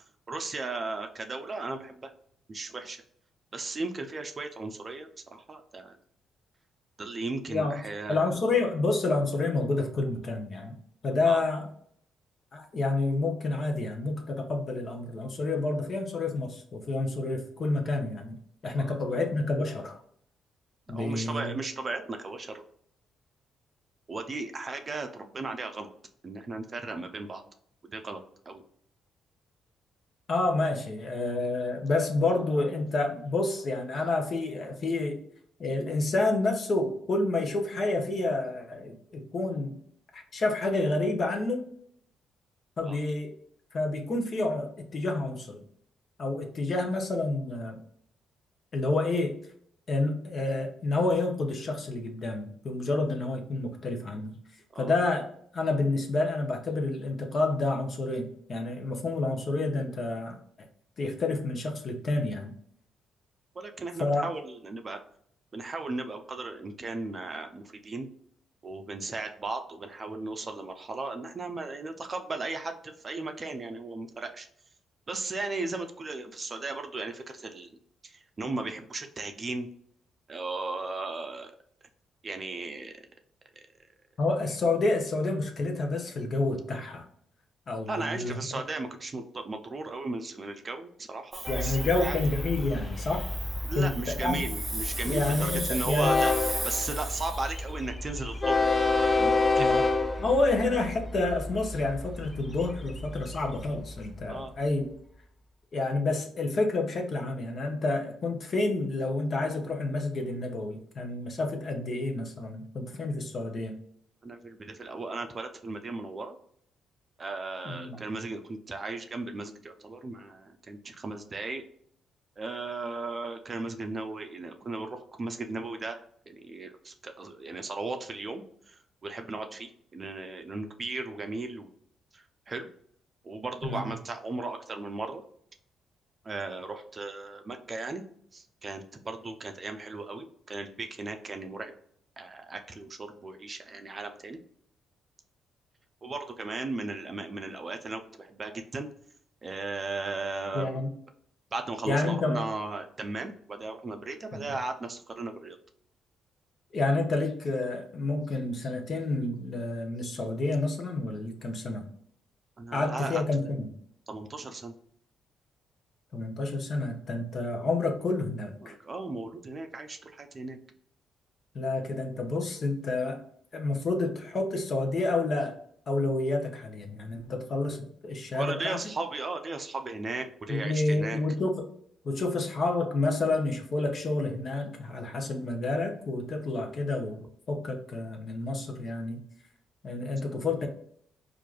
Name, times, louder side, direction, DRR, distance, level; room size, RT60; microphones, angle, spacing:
voice 1, 0.0-2.1 2.5-3.0 3.5-6.0 7.0-8.2 11.2-11.4 18.8-18.9 20.9-22.6 24.1-25.9 26.2-27.4 27.9-28.6 42.8-43.0 54.7-54.9 63.6-65.0 65.5-68.1 68.6-74.5 75.1-77.8 78.0-79.7 80.3-81.5 82.2-82.9 87.9-92.2 93.6-96.3 96.6-98.7 99.0-99.8 104.3-104.5 114.2-116.3 117.2-121.6 122.4-128.8 129.0-131.7 132.1-132.7 133.2-135.2 136.2-138.0 138.3-141.7 142.2-144.4 146.0-148.9 149.4-150.8 151.5-155.6 162.6-163.2 164.1-164.7 168.6-170.6 178.3-181.2, right 3 dB, 35° right, 6 dB, 0.5 m, -36 dB
voice 2, 7.5-7.8 8.1-10.7 11.0-11.7 12.5-20.0 20.9-21.6 30.3-35.2 35.6-39.8 40.1-41.7 42.8-43.3 43.7-45.6 46.2-47.8 48.7-49.4 49.9-54.3 54.8-55.2 55.5-60.4 61.0-62.5 64.0-64.3 84.2-87.1 87.7-88.6 91.5-93.3 93.8-94.4 95.1-96.1 99.6-99.8 100.2-104.9 105.7-113.7 117.6-118.0 133.6-133.9 150.5-150.9 151.9-152.4 154.3-154.6 156.7-161.9 162.7-163.7 166.1-168.7 171.5-173.2 173.5-175.5 175.9-178.8 180.5-181.6 182.0-189.2 189.8-190.7, left 2 dB, 45° left, 3 dB, 0.7 m, -29 dB
Hiss, 91.3-97.6, right 1 dB, 15° right, 1.1 m, -37 dB
Train, 91.5-104.4, left 3 dB, 20° left, 0.4 m, -30 dB
4.5 x 2.5 x 2.4 m, 0.65 s
cardioid pair, 90°, 0 cm